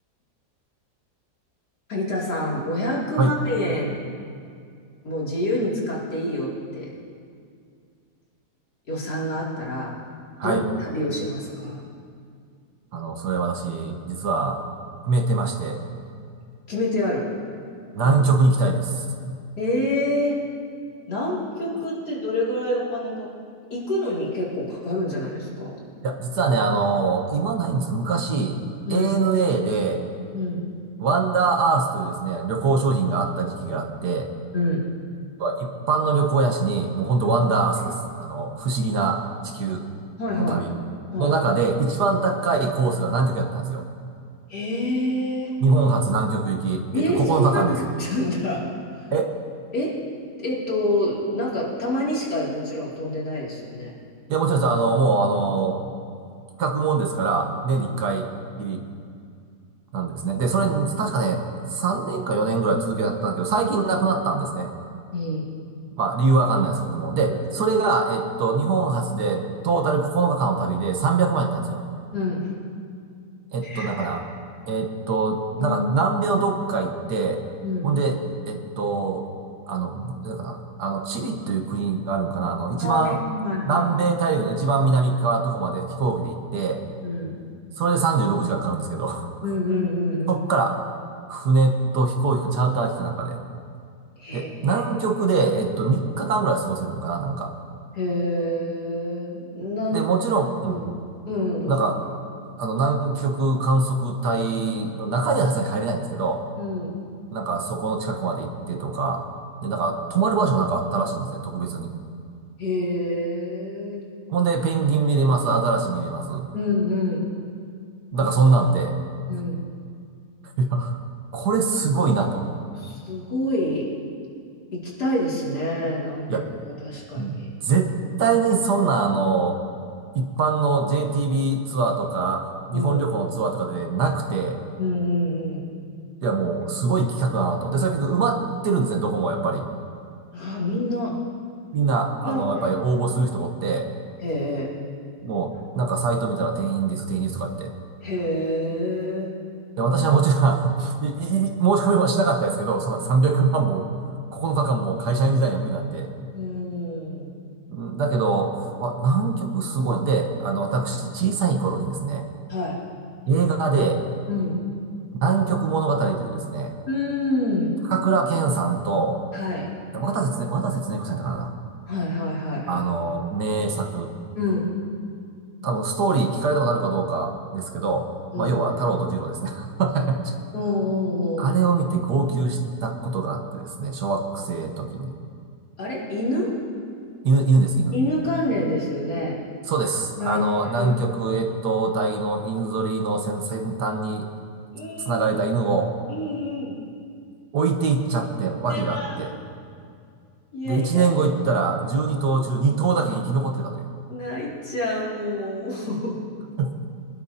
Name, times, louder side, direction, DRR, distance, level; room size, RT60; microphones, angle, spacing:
voice 1, 1.9-4.0 5.0-6.9 8.9-10.0 10.4-11.9 16.7-17.3 18.0-18.1 19.6-20.4 21.1-23.3 23.7-25.8 28.8-29.1 30.3-30.6 34.5-34.9 40.2-40.6 41.1-41.3 44.5-45.5 46.9-48.7 49.7-50.0 50.4-53.9 57.8-57.9 65.1-65.5 67.3-67.4 72.1-72.5 73.6-73.9 75.6-75.8 77.6-77.9 82.8-83.8 87.0-87.4 89.4-90.4 94.2-94.8 97.9-100.0 100.6-100.9 101.3-101.7 106.6-107.0 112.6-114.0 116.5-117.3 118.2-118.3 119.3-119.6 122.8-123.9 124.7-126.4 126.8-127.5 132.7-133.0 134.8-135.7 140.3-141.2 142.2-142.6 144.2-144.7 148.0-149.3 156.3-157.4 162.5-162.8 164.3-164.6 166.9-167.7 169.3-169.7 171.9-172.8 174.4-174.7 178.3-178.5 180.5-181.5 185.8-186.5 187.9-189.4 190.1-190.4 190.7-190.9 194.7-195.2 196.1-196.8 198.7-199.2 200.5-201.0 204.1-206.2, left 1 dB, 75° left, -5 dB, 3.2 m, -27 dB
voice 2, 12.9-14.6 15.0-15.8 17.9-19.0 26.0-28.6 28.9-30.0 31.0-34.3 35.4-39.9 40.4-40.7 41.2-43.8 45.6-47.8 49.1-49.3 54.3-55.8 56.6-58.3 58.6-58.8 59.9-61.4 61.7-64.7 66.0-71.8 73.5-74.2 74.7-77.4 77.8-78.2 78.5-79.3 79.7-83.2 83.6-86.8 87.8-89.3 90.3-90.8 91.3-93.4 94.3-97.5 99.9-100.8 101.7-102.0 102.6-106.4 107.3-109.2 109.6-111.9 114.3-116.5 118.1-119.0 120.6-121.0 121.3-122.4 126.3-126.5 127.1-127.9 128.2-129.6 130.1-134.6 136.2-139.7 141.7-143.9 145.2-147.7 149.8-153.9 154.3-156.1 157.7-162.2 163.3-164.0 165.2-166.7 167.9-169.2 169.9-171.5 172.7-174.1 175.6-178.1 178.3-180.3 181.4-185.1 187.2-187.9 189.7-194.3 195.0-195.9 197.5-199.3 200.7-203.8 206.6-206.7, right 4 dB, 90° right, 4 dB, 1.7 m, -23 dB
23.5 x 12.0 x 2.7 m, 2.3 s
omnidirectional pair, 1.7 m